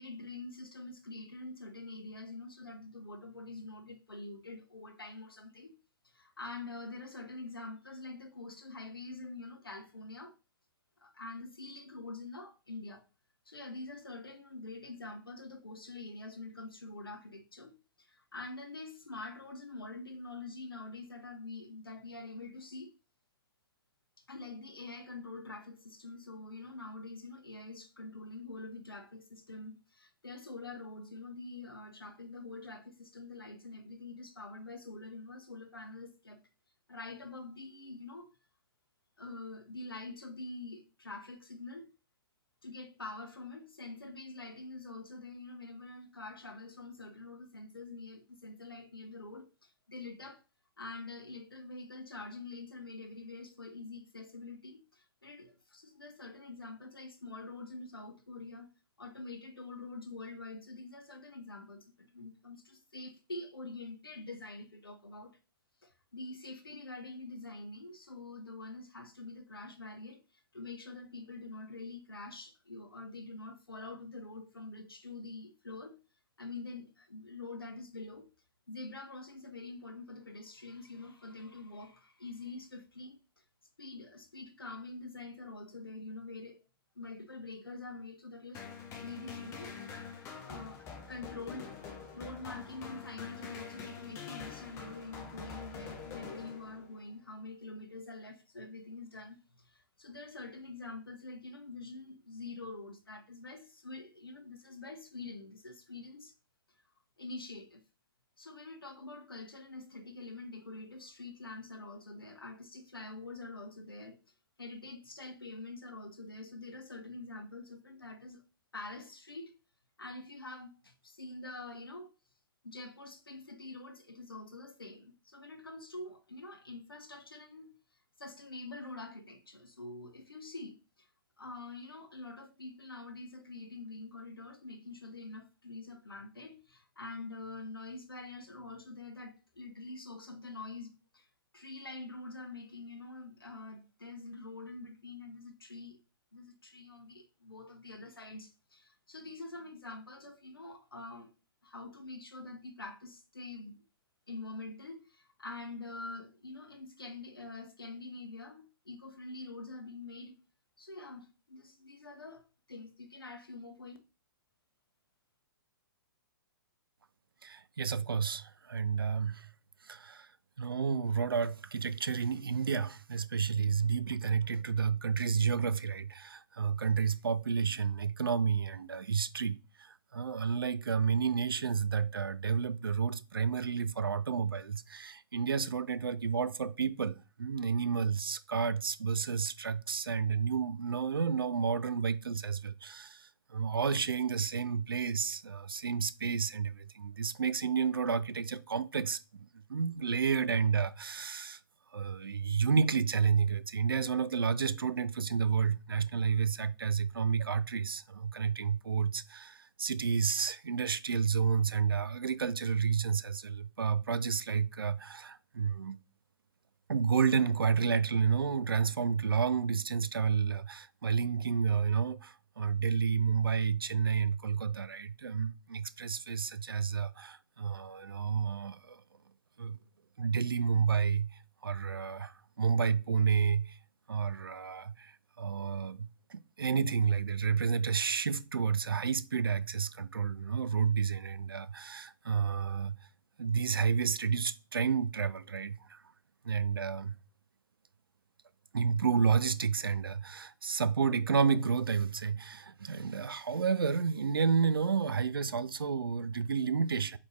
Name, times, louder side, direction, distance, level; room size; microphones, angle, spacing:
voice 1, 0.0-5.7 6.1-10.3 11.0-13.0 13.5-22.9 24.3-36.4 36.9-38.3 39.2-41.9 42.6-50.4 50.8-58.7 59.0-65.4 65.8-76.0 76.4-78.3 78.7-83.2 83.8-86.6 87.0-88.7 89.0-89.8 90.4-91.8 92.1-106.3 107.2-107.8 108.4-114.2 114.6-118.4 118.7-119.5 120.0-122.1 122.6-127.8 128.2-131.1 131.4-141.3 141.5-146.0 146.3-151.3 151.6-153.8 154.3-160.4 160.8-164.0, left 3 dB, 90° left, 1.0 m, -45 dB
sound 1, 88.5-97.0, left 6 dB, 25° left, 1.0 m, -46 dB
voice 2, 167.4-169.5 169.8-170.3 170.6-201.6 201.9-216.0 216.9-229.0 229.6-229.8 230.2-233.8 234.1-235.1 235.4-243.0 243.4-246.0 246.4-247.1 248.7-257.2, right 6 dB, 85° right, 0.4 m, -30 dB
4.4 x 4.0 x 3.0 m
figure-of-eight pair, 120°, 12 cm